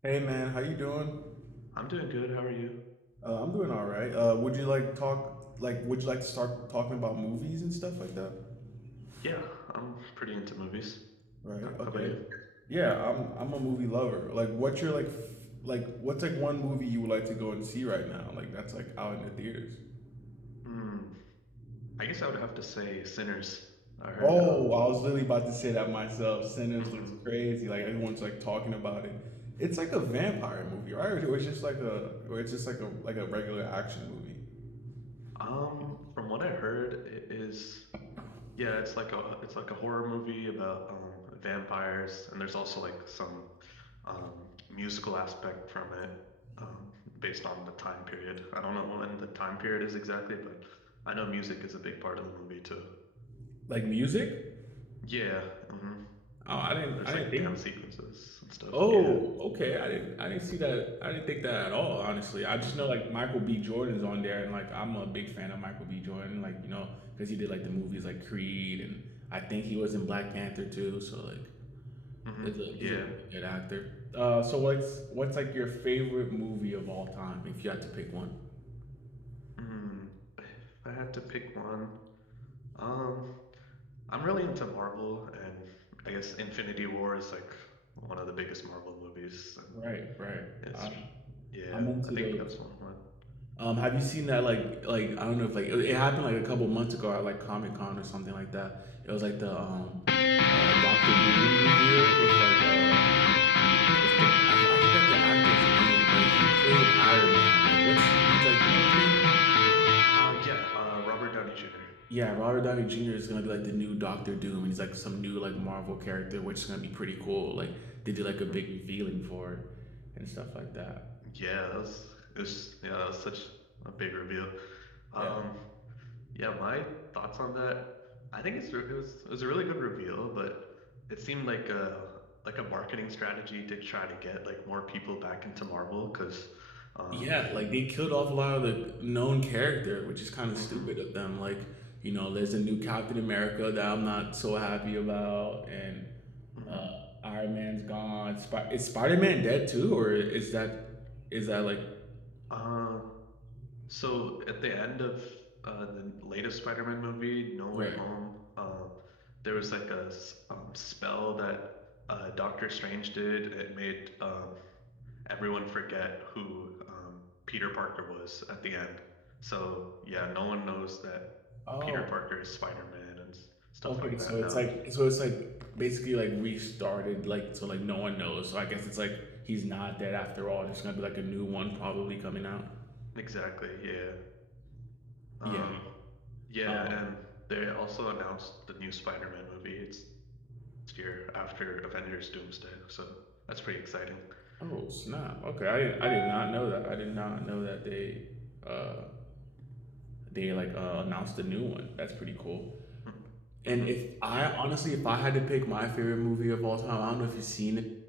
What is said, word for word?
Hey man, how you doing? I'm doing good. How are you? Uh, I'm doing all right. Uh, would you like talk like would you like to start talking about movies and stuff like that? Yeah, I'm pretty into movies. Right. How about Okay. you? Yeah, I'm I'm a movie lover. Like what's your like f- like what's like one movie you would like to go and see right now? Like that's like out in the theaters. Hmm. I guess I would have to say Sinners. I heard. Oh, Um, I was literally about to say that myself. Sinners looks mhm. crazy. Like everyone's like talking about it. It's like a vampire movie, right? Or it's just like a or it's just like a like a regular action movie. um, from what I heard, it is. Yeah, it's like a it's like a horror movie about um vampires, and there's also like some um musical aspect from it, um, based on the time period. I don't know when the time period is exactly, but I know music is a big part of the movie too. Like music? Yeah. hmm Oh, I didn't I There's didn't like dance think. sequences and stuff. Yeah. Oh, okay. I didn't I didn't see that. I didn't think that at all, honestly. I just know like Michael B. Jordan's on there and like I'm a big fan of Michael B. Jordan, like, you know, because he did like the movies like Creed and I think he was in Black Panther too, so like hmm he's a, he's a Yeah. really good actor. Uh so what's what's like your favorite movie of all time if you had to pick one? Mm, if I had to pick one, um, I'm really into Marvel, and I guess Infinity War is like one of the biggest Marvel movies, and Right, right. it's I'm, yeah, I'm I into think that's those. one. one. Um, have you seen that like like I don't know if like it, it happened like a couple months ago at like Comic Con or something like that. It was like the um uh Doctor Doom reveal with like uh with the I, I forget the actor's name, but he played Iron Man. Like what's he's like you know his name? Uh, yeah, uh, Robert Downey Junior Yeah, Robert Downey Junior is gonna be like the new Doctor Doom, and he's like some new like Marvel character, which is gonna be pretty cool. Like they did like a big revealing for it and stuff like that. Yeah, that was it was yeah, that was such a big reveal. Yeah. Um, yeah, my thoughts on that. I think it's re- it was it was a really good reveal, but it seemed like a like a marketing strategy to try to get like more people back into Marvel because um Yeah, like they killed off a lot of the known character, which is kind of mhm, stupid of them. Like, you know, there's a new Captain America that I'm not so happy about, and uh, mhm. Iron Man's gone. Sp- is Spider Man dead too, or is that is that like Uh so at the end of uh the latest Spider-Man movie, No Way right? Home, uh there was like a s- um spell that uh Doctor Strange did. It made um everyone forget who um, Peter Parker was at the end. So yeah, no one knows that Peter Oh, Parker is Spider-Man and s- stuff like okay. that So it's now. like so it's like basically like restarted, like so like no one knows. So I guess it's like he's not dead after all. There's gonna be like a new one probably coming out. Exactly, yeah. Yeah. Um, yeah, Um, and they also announced the new Spider-Man movie. It's this year after Avengers Doomsday, so that's pretty exciting. Oh snap! Okay, I didn't, I did not know that. I did not know that they uh they like uh, announced a new one. That's pretty cool. And Mm-hmm. if I honestly, if I had to pick my favorite movie of all time, I don't know if you've seen it.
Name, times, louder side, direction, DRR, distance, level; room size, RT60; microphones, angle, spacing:
voice 1, 0.0-1.1 3.2-8.6 9.1-9.3 11.4-12.1 12.7-19.8 20.2-20.3 20.5-20.6 21.7-22.0 24.2-34.9 38.2-38.4 53.7-54.4 56.4-57.5 58.7-66.9 67.2-69.0 69.3-71.4 72.4-73.0 73.3-73.8 74.1-78.3 89.7-90.4 90.7-91.0 91.7-92.4 93.6-100.0 100.5-103.0 103.9-109.1 112.1-119.6 120.2-121.0 125.2-125.4 137.1-141.6 142.0-146.0 146.7-150.7 151.3-151.8 157.7-158.0 171.7-172.1 173.8-175.4 175.7-179.1 179.4-182.6 185.4-185.8 186.7-186.9 194.6-198.2 198.6-199.0 200.3-202.6 203.6-207.8, equal, 10° right, 4 dB, 1.6 m, -33 dB
voice 2, 1.7-2.7 9.2-11.0 11.6-12.2 20.6-21.2 22.0-23.6 24.0-24.6 26.8-27.2 35.4-37.9 38.6-46.1 46.6-46.9 47.2-50.8 51.1-52.9 55.0-56.1 57.0-59.2 62.6-63.0 72.3-73.1 79.6-81.9 82.7-83.7 84.1-87.7 88.0-89.8 90.6-91.1 91.5-91.9 92.2-93.0 110.1-112.0 118.4-118.6 121.2-123.5 123.8-125.6 126.0-126.1 126.3-126.9 127.1-127.8 128.3-130.5 131.1-132.2 132.4-137.4 140.5-140.9 146.6-146.9 152.5-153.1 153.9-158.3 158.6-158.9 159.4-161.6 162.1-164.6 165.3-167.2 167.5-169.0 169.4-171.2 171.8-173.5 173.8-174.7 183.2-184.2 185.4-185.8 186.5-187.2 187.5-190.0 190.9-193.2 193.5-194.8 203.7-204.0 204.3-204.5, left 3 dB, 90° left, 5 dB, 1.9 m, -37 dB
sound 1, 100.1-111.3, left 6 dB, 55° left, 0.8 m, -23 dB
13.0 x 10.0 x 9.6 m, 1.0 s
head